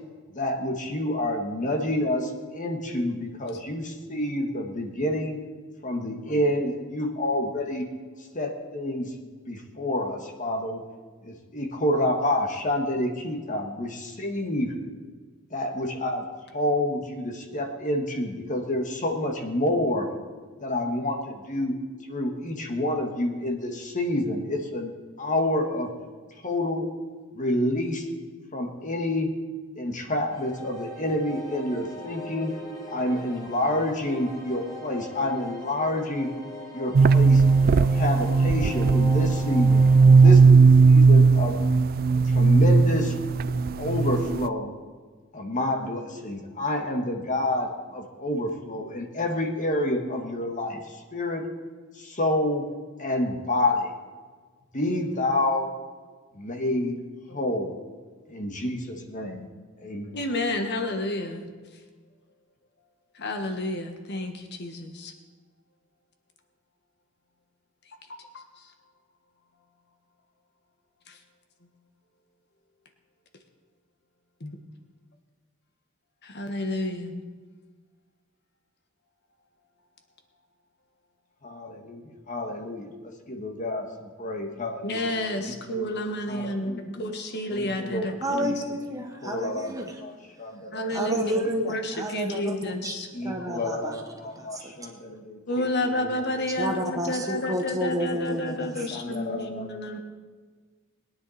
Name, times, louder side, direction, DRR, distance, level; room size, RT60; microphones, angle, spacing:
voice 1, 0.3-5.4 5.8-7.9 8.2-9.2 9.5-10.8 11.2-14.7 15.5-16.2 16.5-20.1 20.6-25.9 26.3-26.9 27.3-28.1 28.5-29.3 29.8-32.5 32.9-36.3 36.7-37.4 37.7-41.6 42.2-43.2 43.8-44.7 45.3-51.5 51.9-52.7 53.0-53.9 54.7-55.7 56.3-57.0 57.3-57.8 58.3-59.5 59.8-60.2 81.4-86.0 86.3-86.8 87.5-88.6 88.9-91.0 91.4-91.5 93.1-96.8 98.1-98.5 98.8-100.0, left 1 dB, 40° left, 3 dB, 1.6 m, -29 dB
sound 1, 30.3-40.4, left 1 dB, 20° left, 1.8 m, -40 dB
sound 2, 36.9-44.5, right 4 dB, 45° right, 0.3 m, -17 dB
voice 2, 60.1-61.5 63.2-65.1 68.1-68.4 71.1-71.2 74.4-74.6 76.2-77.2 84.8-88.5 90.7-93.1 95.5-100.0, left 1 dB, 55° left, 5 dB, 1.6 m, -30 dB
voice 3, 88.2-90.0 90.9-92.6 92.8-92.9 93.2-94.0 94.3-94.9 96.6-99.0, equal, 15° right, 3 dB, 1.3 m, -30 dB
21.5 x 9.8 x 4.3 m, 1.5 s
head